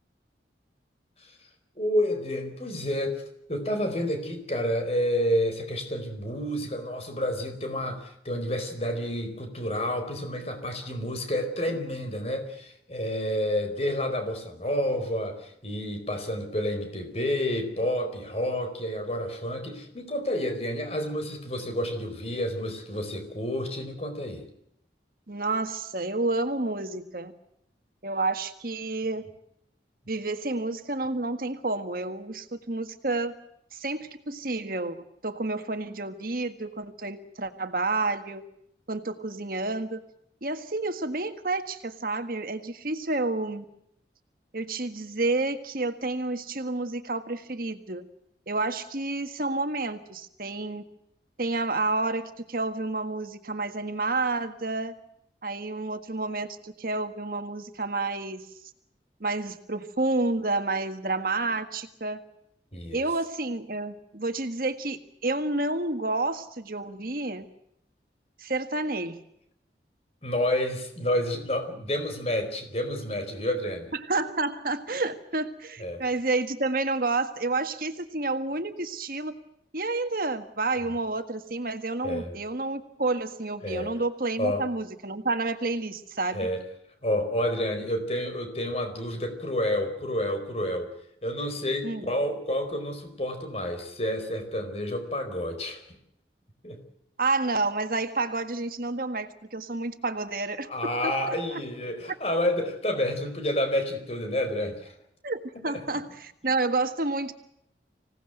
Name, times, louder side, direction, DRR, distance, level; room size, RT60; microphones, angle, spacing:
voice 1, 1.8-3.2 3.5-24.5 62.7-63.0 70.2-73.9 75.8-76.0 82.0-82.3 83.6-83.9 84.4-84.6 86.3-86.6 87.0-90.9 91.2-95.8 96.6-96.8 100.7-104.9 105.7-105.8, left 1 dB, 35° left, 6 dB, 4.6 m, -29 dB
voice 2, 25.3-27.3 28.0-29.3 30.1-33.4 33.7-35.0 35.2-38.4 38.9-40.0 40.4-43.6 44.5-48.0 48.5-50.8 51.4-54.9 55.4-58.6 59.2-62.2 62.9-67.4 68.4-69.2 73.9-79.3 79.7-86.5 91.8-92.1 97.2-101.6 105.2-107.3, right 2 dB, 50° right, 8 dB, 1.7 m, -30 dB
26.0 x 18.0 x 8.0 m, 0.75 s
head